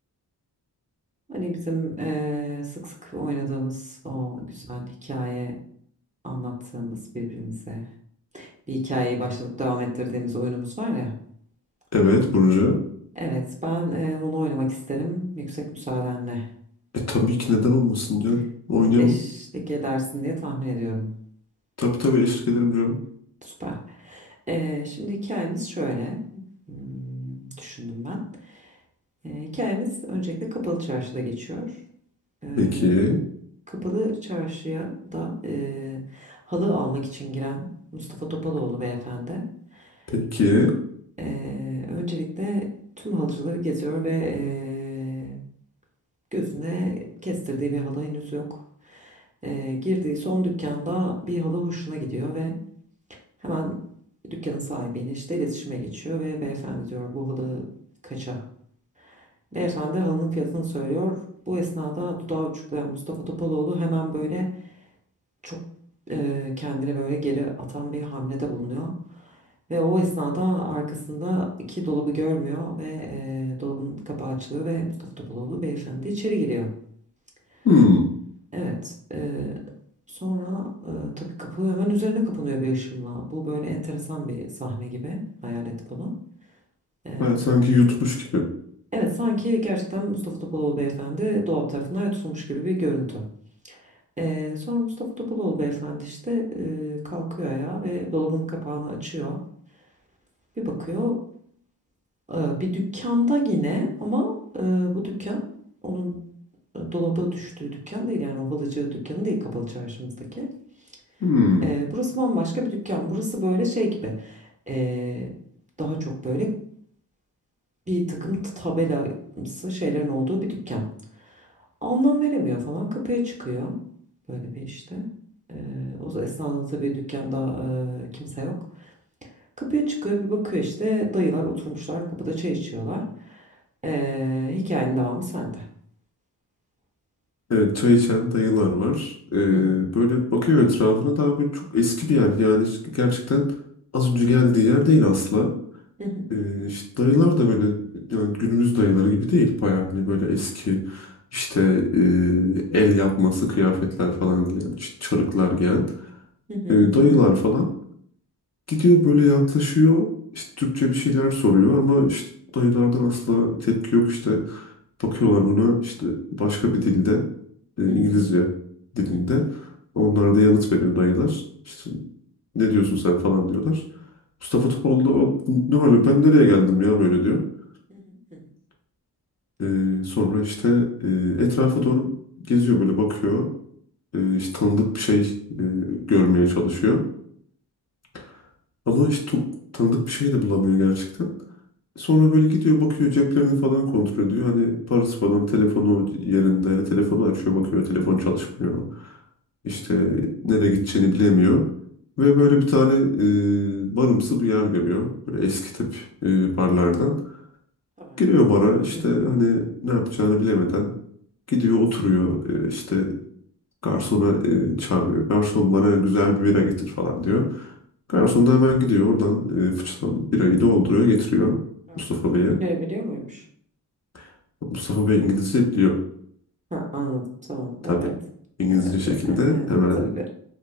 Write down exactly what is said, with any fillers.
Hani bizim eee, sık sık oynadığımız o güzel hikaye anlattığımız birbirimize bir hikayeyi başlatıp devam ettirdiğimiz oyunumuz var ya. Evet Burcu. Evet, ben eee, onu oynamak isterim yüksek müsaadenle. E tabii ki neden olmasın canım. Oynayalım. Eşlik edersin diye tahmin ediyorum. Tabii tabii eşlik ederim canım. Süper. Eee, şimdi hikayemiz şöyle. Hmm, düşündüm ben. Eee, hikayemiz öncelikle Kapalı Çarşı'da geçiyor. Eee, Peki. Kapalı Çarşı'ya da eee, halı almak için giren Mustafa Topaloğlu beyefendi. Peki. Eee, öncelikle tüm halıcıları geziyor ve eee, gözüne kestirdiği bir halı henüz yok. Eee, girdiği son dükkanda bir halı hoşuna gidiyor ve hemen dükkanın sahibiyle işte iletişime geçiyor ve beyefendi diyor bu halı kaça? Beyefendi halının fiyatını söylüyor. Bu esnada dudağı uçuklayan Mustafa Topaloğlu hemen böyle çok eee, kendini böyle geri atan bir hamlede bulunuyor. Ve o esnada arkasında iki dolabı görmüyor ve eee, dolabın kapağı açılıyor ve Mustafa Topaloğlu beyefendi içeri giriyor. Hmm. Evet. eee, sonra eee, tabii kapı hemen üzerine kapanıyor bir ışınla. Bu böyle enteresan bir sahne gibi. Hayal et bunu. Eee, Ben sanki yutmuş gibi. evet, sanki gerçekten Mustafa Topaloğlu beyefendi dolap tarafından tutulmuş gibi bir görüntü. Eee, sonra Mustafa Topaloğlu beyefendi işte eee, kalkıyor ayağa ve dolabın kapağını açıyor. Bir bakıyor. Ee, Bir dükkanda yine ama e, bu dükkan onun e, dolaba düştüğü dükkan değil, yani o balıcı dükkanı değil Kapalı Çarşımızdaki. Hmm. Ee, burası bambaşka bir dükkan. Burası böyle şey gibi, e, daha çok böyle bir takım tabelamsı şeylerin olduğu bir dükkan. Anlam veremiyor falan, kapıya çıkıyor. Böyle bir işte. Ee, o esnada tabii dükkanda e, kimse yok. Kapıya çıkıyor, bir bakıyor işte dayılar oturmuşlar kapıda çay içiyorlar. Ee, hikayenin devamı sende. Evet, çay içen dayılar var. Hı hı. Ee, böyle bakıyor etrafına da böyle çok eski bir yer. Yani işte gerçekten az önce geldiği yer değil asla. Hı hı. Ee, işte dayılar da böyle yani günümüz dayıları gibi değil. Bayağı hani böyle eski işte e, el yapması kıyafetler falan giyen, işte çarıklar giyen Hı e, hı. dayılar falan. Gidiyor böyle yaklaşıyor. İşte Türkçe bir şeyler soruyor ama işte dayılardan asla tepki yok. İşte bakıyorlar buna işte başka bir dilde, e, Hı hı. İngilizce dilinde. Onlar da yanıt veriyor dayılar. İşte ne diyorsun sen falan diyorlar. Mustafa Topaloğlu da "O, ne var ben nereye geldim ya böyle diyor. Hı hı. E, sonra işte e, etrafa doğru geziyor böyle bakıyor. E, işte tanıdık bir şey e, görmeye çalışıyor. Ama işte çok tanıdık bir şey de bulamıyor gerçekten. Sonra böyle gidiyor bakıyor ceplerini falan kontrol ediyor. Hani parası falan telefonu yerinde. Telefonu açıyor bakıyor telefon çalışmıyor. İşte nereye gideceğini bilemiyor. Ve böyle bir tane e, barımsı bir yer görüyor. Böyle eski tip e, barlardan. Tamam. Giriyor bara Hı işte hı. hani ne yapacağını bilemeden gidiyor oturuyor. E, işte garsona e, çağırıyor. Garson bana güzel bir bira getir falan diyor. Garson da hemen gidiyor oradan e, fıçıdan birayı dolduruyor getiriyor Mustafa Bey'e. Ne biliyor muymuş? Mustafa Bey İngilizce biliyor. Ha, anladım, tamam, tabii. evet. İngilizce şekilde hemen Tabii.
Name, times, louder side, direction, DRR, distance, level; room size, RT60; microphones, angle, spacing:
voice 1, 1.3-5.6 6.2-7.9 8.3-11.2 13.2-16.5 18.8-21.1 23.4-26.4 26.7-28.7 29.2-31.7 32.4-32.9 33.7-39.4 39.7-40.0 41.2-42.7 43.0-45.4 46.3-52.6 53.4-53.8 54.2-57.6 58.0-58.4 59.0-59.2 59.5-61.2 61.5-64.5 65.4-65.6 66.1-68.9 69.2-69.4 69.7-74.9 75.3-76.7 78.5-79.6 80.1-86.1 87.0-87.7 88.9-93.2 93.6-99.4 100.6-101.2 102.3-105.4 105.8-106.3 106.7-110.5 111.6-115.3 115.8-116.5 117.9-120.8 121.2-121.5 121.8-123.8 124.3-125.1 125.5-128.9 129.6-133.6 133.8-135.6 139.5-139.8 146.0-146.3 156.5-157.1 167.9-168.3 169.1-169.2 177.9-178.4 208.0-208.2 208.9-209.2 221.9-222.2 222.6-223.4 226.7-228.1 228.7-228.8 229.5-230.2, equal, 20° right, -1 dB, 0.5 m, -28 dB
voice 2, 11.9-12.8 16.9-18.4 18.7-19.1 21.8-23.0 32.6-33.2 40.1-40.7 77.6-78.1 87.2-88.5 111.2-111.8 137.5-143.4 143.9-145.5 146.3-147.7 148.1-155.9 156.7-157.7 158.7-162.2 162.5-164.7 165.0-167.2 167.8-168.5 168.9-169.4 170.0-172.0 172.5-173.8 174.4-177.4 179.6-182.1 182.5-183.5 184.1-187.0 188.1-188.2 188.9-189.4 189.7-191.3 192.0-198.8 199.6-201.6 202.2-207.1 208.2-210.9 211.5-213.1 213.8-217.7 218.1-221.6 222.0-222.6 224.1-224.3 224.7-226.0 227.9-228.0 228.6-230.0, left 2 dB, 40° left, 0 dB, 0.4 m, -20 dB
3.1 x 2.0 x 2.3 m, 0.63 s
wide cardioid pair, 80°, 40 cm